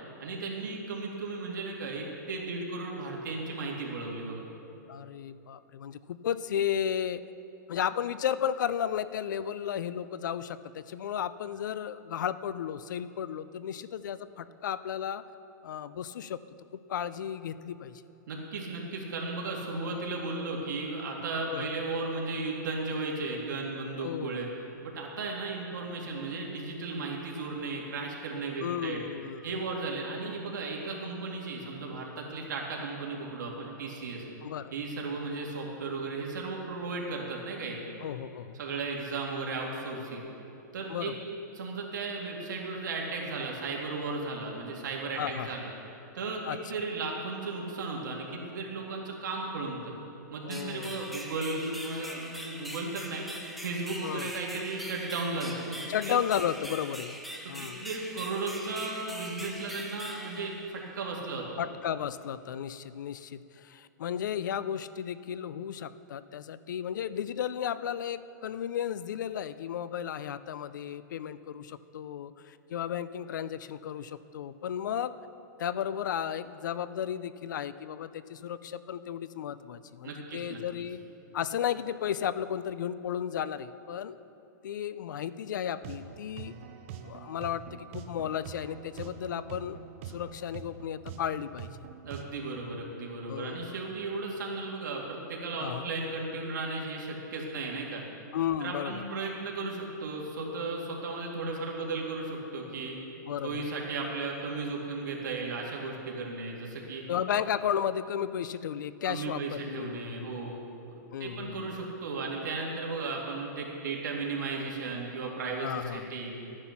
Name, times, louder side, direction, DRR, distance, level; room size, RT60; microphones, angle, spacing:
voice 1, 0.2-4.4 18.3-24.5 24.8-29.0 29.4-34.2 34.7-37.8 38.5-40.2 40.7-41.1 41.5-45.7 46.1-49.8 50.3-53.3 53.6-56.2 57.4-61.6 80.0-80.6 92.0-98.0 98.6-103.0 103.4-107.0 109.0-110.6 111.2-116.3, right 3 dB, 75° right, -1 dB, 2.3 m, -35 dB
voice 2, 4.9-7.2 7.7-15.2 15.6-16.4 16.9-18.0 21.5-21.7 24.0-24.4 28.6-29.4 34.4-34.7 38.0-38.6 40.9-41.1 45.2-45.5 46.5-46.6 50.4-51.2 54.0-54.3 55.9-57.2 57.5-57.9 61.6-75.2 75.6-81.0 81.3-84.2 84.6-86.5 87.0-89.8 90.1-91.7 93.3-93.8 95.6-95.9 98.3-99.0 103.3-103.7 107.1-110.4 111.1-111.9 115.6-116.1, left 9 dB, 75° left, 15 dB, 0.5 m, -34 dB
sound 1, 50.5-61.2, right 1 dB, ahead, 0.7 m, -42 dB
sound 2, 85.7-92.3, right 7 dB, 40° right, 0.8 m, -45 dB
13.5 x 9.7 x 5.8 m, 2.8 s
hypercardioid pair, 160°, 10 cm